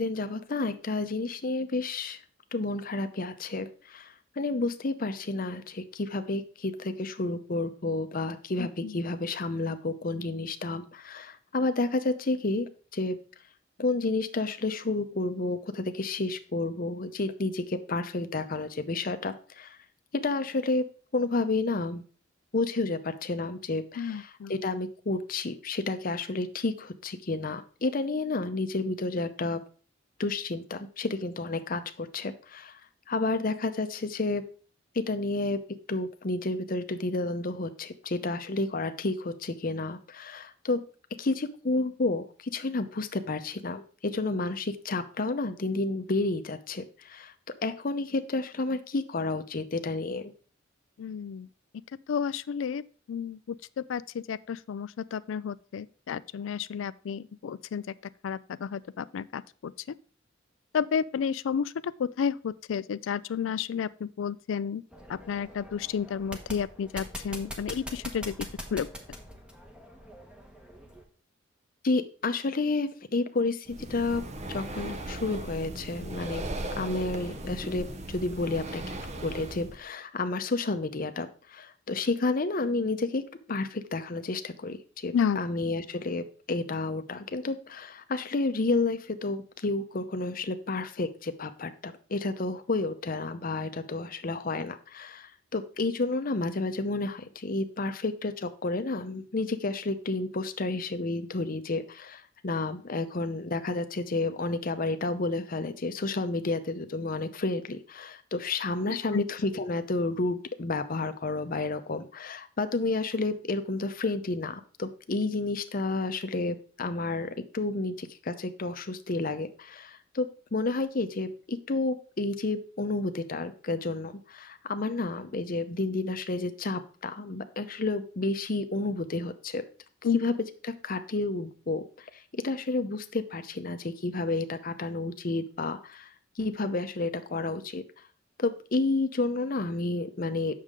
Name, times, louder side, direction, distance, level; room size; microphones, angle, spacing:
voice 1, 0.0-2.2 2.5-13.2 13.8-19.8 20.1-20.8 21.1-22.0 22.5-29.6 30.2-32.7 33.1-34.4 34.9-35.6 35.9-40.8 41.2-47.3 47.6-50.3 71.8-74.2 74.5-76.4 76.7-83.2 83.5-129.6 130.1-130.3 130.6-136.1 136.4-137.8 138.4-140.5, left 3 dB, 45° left, 0.7 m, -31 dB
voice 2, 8.6-8.9 24.0-24.5 51.0-51.5 52.1-52.8 53.1-57.8 58.2-59.7 60.7-61.7 62.0-64.8 65.1-68.4 68.7-68.9 85.1-85.4 108.9-109.2 130.0-130.2, left 7 dB, 85° left, 0.4 m, -31 dB
sound 1, 64.9-71.0, equal, 5° right, 1.1 m, -43 dB
Breathing, 73.7-79.8, right 1 dB, 35° right, 0.8 m, -37 dB
8.2 x 6.5 x 3.7 m
head